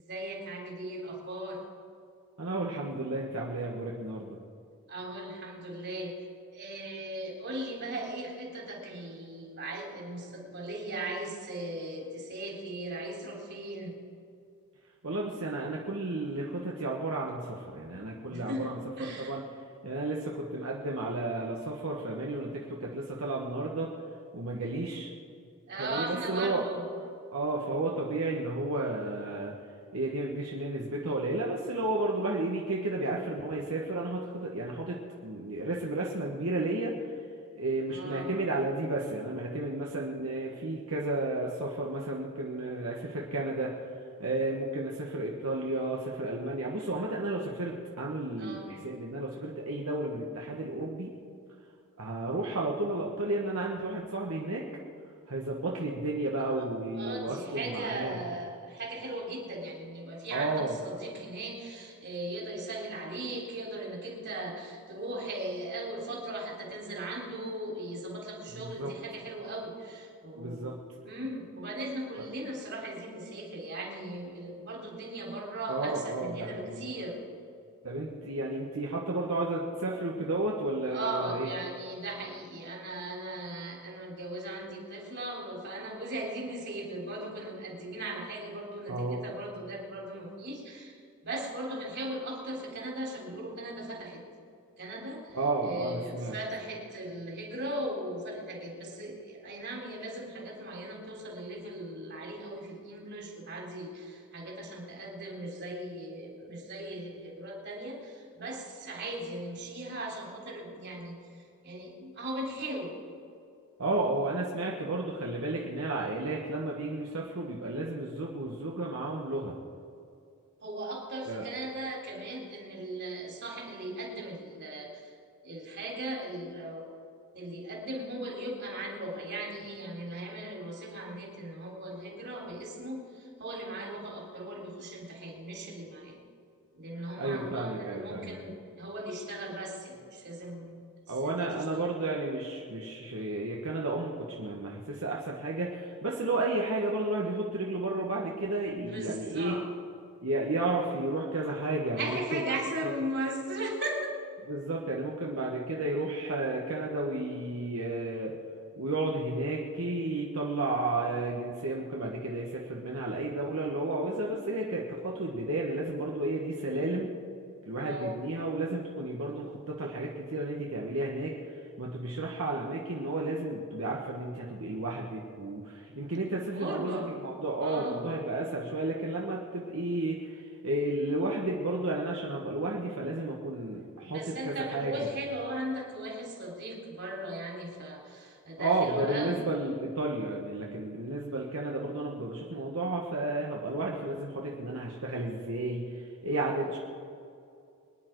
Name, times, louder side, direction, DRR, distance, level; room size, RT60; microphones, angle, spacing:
voice 1, 0.0-1.6 4.9-14.0 18.3-19.3 25.7-26.8 37.9-38.4 48.4-48.8 57.0-70.7 71.0-77.2 80.9-94.2 94.8-95.4 95.6-113.0 120.6-125.1 125.4-126.9 127.3-136.2 136.7-141.9 148.7-149.6 152.0-154.1 167.8-168.2 176.4-177.1 177.6-178.1 184.0-189.4, right 1 dB, 50° right, 0 dB, 3.4 m, -38 dB
voice 2, 2.4-4.4 15.0-18.8 19.2-19.4 19.8-23.9 24.3-25.1 25.8-26.7 27.3-29.5 29.9-37.0 37.5-43.8 44.2-51.1 52.0-54.7 55.3-58.2 60.3-60.8 68.6-68.9 70.3-70.8 75.7-76.9 77.8-81.5 88.9-89.3 95.3-96.4 113.8-119.6 121.2-121.5 137.2-138.3 141.1-149.5 150.2-152.4 152.8-152.9 154.5-158.3 158.8-167.2 167.7-184.9 188.6-196.8, right 2 dB, 80° right, -2 dB, 1.4 m, -32 dB
23.5 x 10.5 x 4.7 m, 2.4 s
head